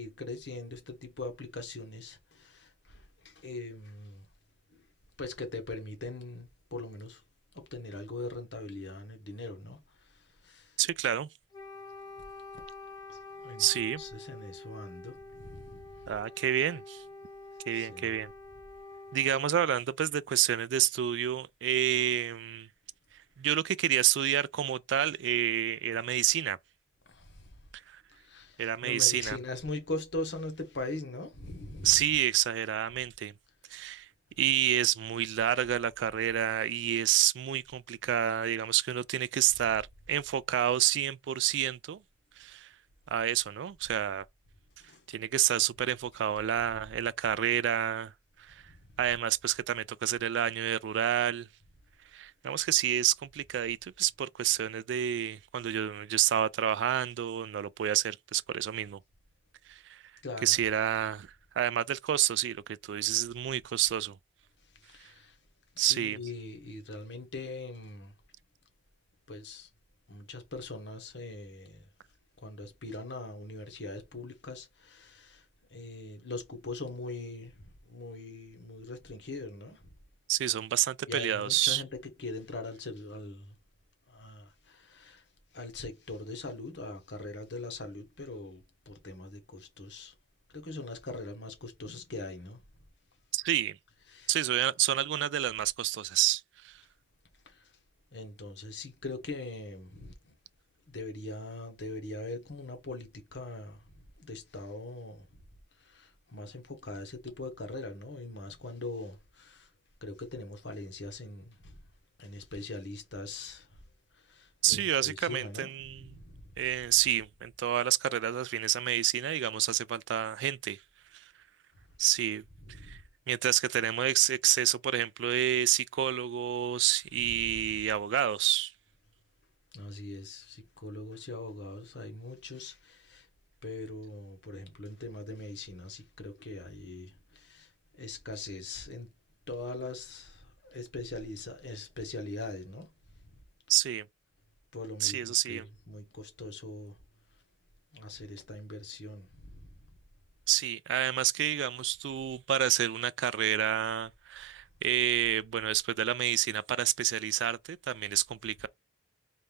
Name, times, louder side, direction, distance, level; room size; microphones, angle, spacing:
voice 1, 0.0-4.3 5.2-7.2 7.5-9.8 10.4-10.7 13.1-13.6 14.0-15.8 17.7-18.1 27.1-27.5 28.1-32.0 33.7-33.9 44.9-45.0 60.2-60.6 64.8-65.3 65.8-68.1 69.3-69.7 70.1-71.8 72.4-75.4 75.7-79.8 81.1-83.5 84.1-85.2 85.5-90.1 90.5-92.6 94.1-94.4 97.5-97.7 98.1-100.3 100.9-103.8 104.2-105.3 105.9-109.7 110.0-111.7 112.2-113.7 114.3-116.4 122.6-123.0 127.2-127.6 129.7-133.3 133.6-137.7 138.0-139.1 139.5-142.9 144.7-147.0 147.9-149.7, left 2 dB, 70° left, 1.2 m, -41 dB
voice 2, 10.8-11.3 13.6-14.0 16.1-17.0 17.7-18.3 19.1-22.7 23.4-26.6 28.6-29.4 31.8-33.3 33.7-34.1 34.4-39.8 40.1-42.0 42.4-42.7 43.1-44.2 45.1-48.1 48.5-48.6 49.0-51.5 52.1-59.0 59.7-60.0 60.4-61.3 61.6-64.2 65.8-66.2 80.3-81.8 93.3-93.8 94.3-96.7 114.6-116.1 116.6-120.8 121.1-121.2 122.0-122.4 122.9-123.0 123.3-128.7 143.7-144.0 145.0-145.7 150.5-158.7, right 11 dB, 70° right, 0.3 m, -29 dB
Wind instrument woodwind instrument, 11.5-19.5, left 2 dB, 25° left, 1.1 m, -47 dB
4.4 x 2.6 x 3.5 m
head